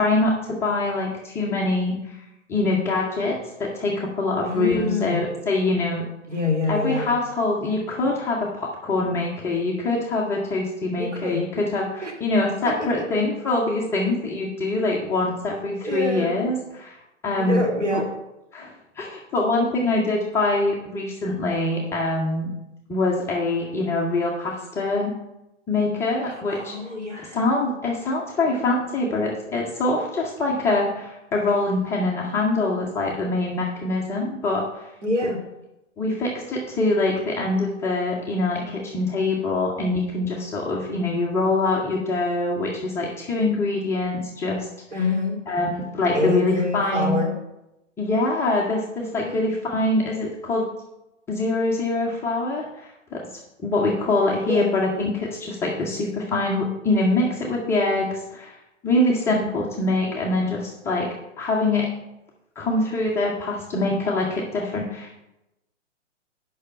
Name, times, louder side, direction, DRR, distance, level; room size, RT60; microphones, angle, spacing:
voice 1, 0.0-2.0 2.5-6.0 6.7-17.0 17.2-17.6 17.9-18.0 18.5-22.5 22.9-25.1 25.7-26.7 27.3-34.8 36.0-44.7 44.9-45.0 45.5-47.2 48.0-50.6 51.3-52.7 53.1-53.2 53.6-58.5 58.8-61.1 61.4-61.9 62.6-65.1, left 2 dB, 5° left, -4 dB, 0.5 m, -24 dB
voice 2, 4.4-5.2 6.3-7.1 11.0-11.4 12.0-12.1 12.8-13.2 15.8-16.4 17.4-18.1 26.3-27.4 35.0-35.4 44.9-45.4 46.1-47.3 49.2-49.5 54.4-54.8, left 2 dB, 65° right, 1 dB, 2.4 m, -26 dB
6.5 x 5.4 x 7.0 m, 0.91 s
figure-of-eight pair, 115°, 37 cm